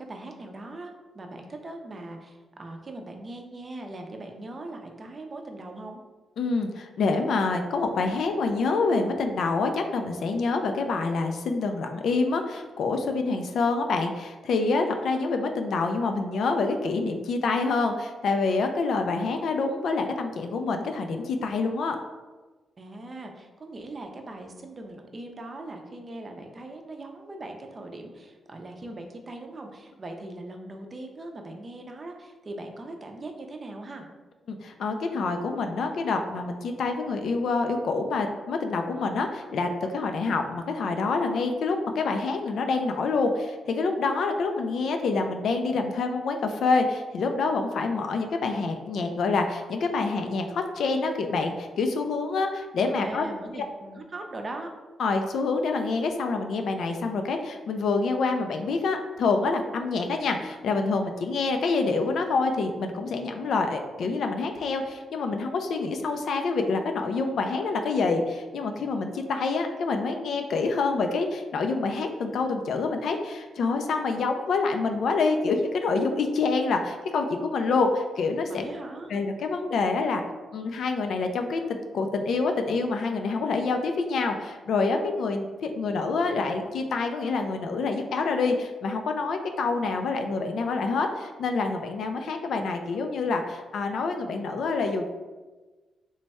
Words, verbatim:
cái bài hát nào đó á, mà bạn thích á, mà, ờ, khi mà bạn nghe nha, làm cho bạn nhớ lại cái mối tình đầu hông? Ừm, để mà có một bài hát mà nhớ về mối tình đầu á, chắc là mình sẽ nhớ về cái bài là "Xin đừng lặng im" á, của Soobin Hoàng Sơn á bạn. Thì á, thật ra nhớ về mối tình đầu nhưng mà mình nhớ về cái kỷ niệm chia tay hơn, tại vì á, cái lời bài hát á, đúng với lại cái tâm trạng của mình cái thời điểm chia tay luôn á. À, có nghĩa là cái bài "Xin đừng lặng im" đó là khi nghe là bạn thấy nó giống với bạn cái thời điểm, gọi là, khi mà bạn chia tay, đúng hông? Vậy thì là lần đầu tiên á, mà bạn nghe nó đó, thì bạn có cái cảm giác như thế nào ha? Ừm, ờ, cái thời của mình á, cái đợt mà mình chia tay với người yêu, ơ, yêu cũ mà mối tình đầu của mình á, là từ cái hồi đại học, mà cái thời đó là ngay cái lúc mà cái bài hát này nó đang nổi luôn. Thì cái lúc đó là cái lúc mình nghe á, thì là mình đang đi làm thêm ở quán cà phê, thì lúc đó vẫn phải mở những cái bài hạc nhạc, gọi là, những cái bài hát nhạc hot trend á, kiểu bạn, kiểu xu hướng á, để mà có À, mở nhạc, ừm, hot hot đồ đó. rồi, xu hướng để mà nghe, cái xong rồi mình nghe bài này xong rồi cái mình vừa nghe qua mà bạn biết á, thường á là âm nhạc á nha, là bình thường mình chỉ nghe cái giai điệu của nó thôi thì mình cũng sẽ nhẩm lời, kiểu như là, mình hát theo, nhưng mà mình hông có suy nghĩ sâu xa cái việc là cái nội dung bài hát đó là cái gì. Nhưng mà khi mà mình chia tay á, cái mình mới nghe kỹ hơn về cái nội dung bài hát từng câu từng chữ á, mình thấy, trời ơi, sao mà giống với lại mình quá đi, kiểu như, cái nội dung y chang là cái câu chuyện của mình luôn. Kiểu, nó sẽ Vậy á hả? về được cái vấn đề á là, ừm, hai người này là trong cái tình cuộc tình yêu á, tình yêu mà hai người này hông có thể giao tiếp với nhau. Rồi á, cái người phía người nữ á lại chia tay, có nghĩa là người nữ lại dứt áo ra đi, mà hông có nói cái câu nào với lại người bạn nam ở lại hết. Nên là người bạn nam mới hát cái bài này, kiểu, giống như là, à, nói với người bạn nữ á là dù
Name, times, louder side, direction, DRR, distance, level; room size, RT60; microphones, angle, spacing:
voice 1, 0.0-6.0 22.8-34.1 52.9-54.7 78.5-79.1, right 2 dB, 35° right, 3 dB, 0.5 m, -40 dB
voice 2, 6.4-22.0 34.5-53.3 53.5-53.6 55.0-78.6 79.1-80.2 80.5-95.1, left 4 dB, 75° left, 5 dB, 0.4 m, -27 dB
3.1 x 2.2 x 4.1 m, 1.3 s
cardioid pair, 115°, 0 cm